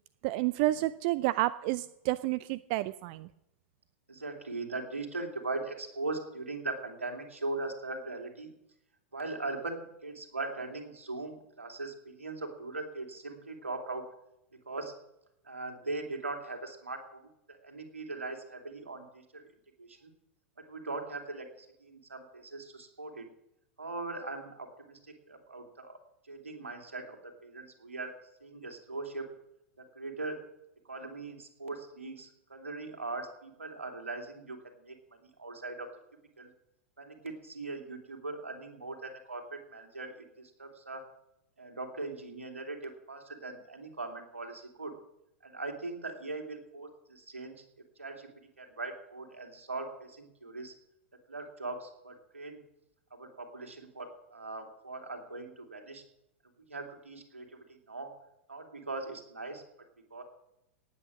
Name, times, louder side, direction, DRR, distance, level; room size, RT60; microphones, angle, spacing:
voice 1, 0.2-3.3, right 17 dB, 45° right, 17 dB, 0.5 m, -30 dB
voice 2, 4.1-8.5 9.1-14.0 14.7-15.0 15.4-17.3 17.6-19.4 19.8-20.1 20.7-23.3 23.8-25.0 25.3-26.0 26.3-28.1 28.4-29.3 29.9-30.4 30.8-34.6 34.8-34.9 35.4-35.9 36.4-36.5 37.0-41.1 41.6-44.9 45.4-47.5 48.0-48.3 48.6-50.7 51.3-52.6 53.1-56.0 56.7-58.1 58.5-59.6 60.1-60.2, right 3 dB, 85° right, 3 dB, 2.8 m, -40 dB
18.5 x 8.8 x 6.4 m, 0.85 s
figure-of-eight pair, 95°, 7 cm